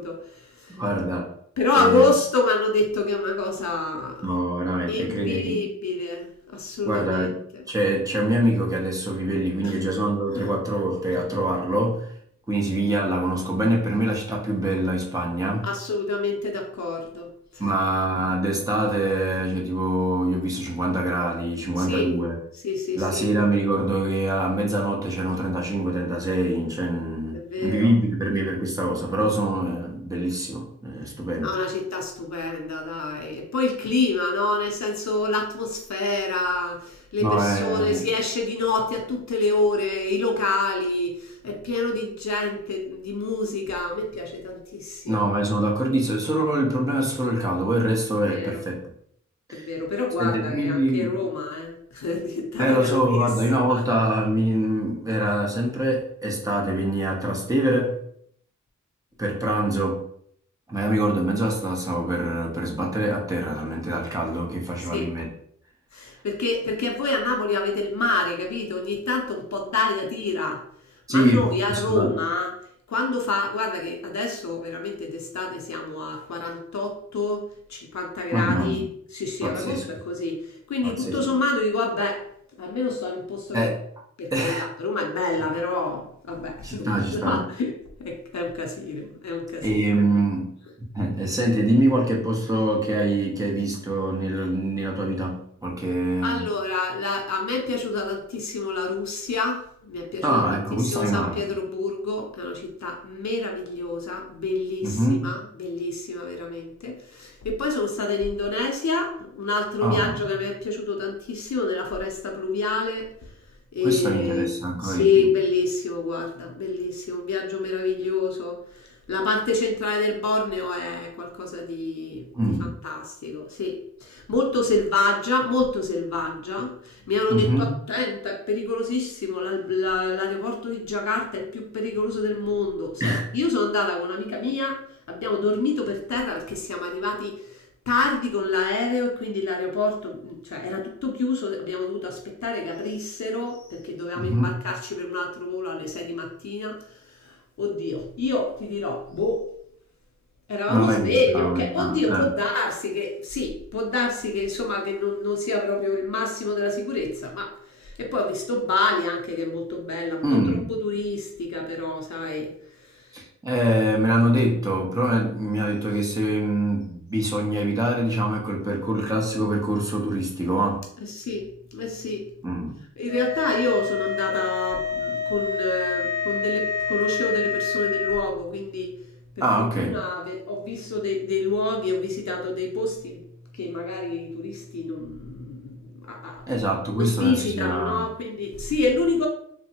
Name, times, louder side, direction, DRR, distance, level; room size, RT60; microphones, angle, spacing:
voice 1, 0.0-0.8 1.6-4.2 4.9-7.6 9.6-9.8 10.3-10.5 11.1-11.2 15.6-17.7 21.8-22.1 22.6-23.3 27.3-27.9 31.4-45.3 48.3-48.6 49.5-53.8 64.8-65.1 65.9-70.6 71.1-72.5 72.9-78.9 79.1-82.3 82.6-83.7 84.2-87.7 88.0-89.8 96.2-113.1 113.7-114.5 114.8-146.8 147.1-149.5 150.5-162.5 163.1-163.2 171.0-172.3 173.0-178.9 179.4-183.2 183.5-185.8 186.1-186.5 186.9-189.3, left 3 dB, 65° left, 2 dB, 0.5 m, -27 dB
voice 2, 0.7-1.3 1.7-2.0 4.2-5.6 6.8-7.3 7.7-12.1 12.5-15.7 17.6-22.3 23.0-31.5 37.2-38.1 45.1-48.8 49.5-49.7 50.2-51.2 52.6-57.9 59.2-60.0 60.7-65.3 71.1-72.1 78.3-78.8 79.4-79.9 80.8-81.2 83.5-83.8 84.3-84.7 86.6-87.4 89.6-90.5 90.8-96.4 100.2-101.4 104.8-105.2 109.8-110.2 113.8-115.2 122.3-122.7 127.3-127.7 133.0-133.3 144.2-144.5 150.7-152.3 160.2-160.7 163.1-170.8 172.4-172.7 179.4-180.0 186.5-188.0, right 1 dB, 10° right, -2 dB, 0.7 m, -24 dB
sound 1, 173.1-178.2, left 6 dB, 30° right, 1.2 m, -27 dB
3.3 x 2.0 x 2.8 m, 0.67 s
wide cardioid pair, 80°, 30 cm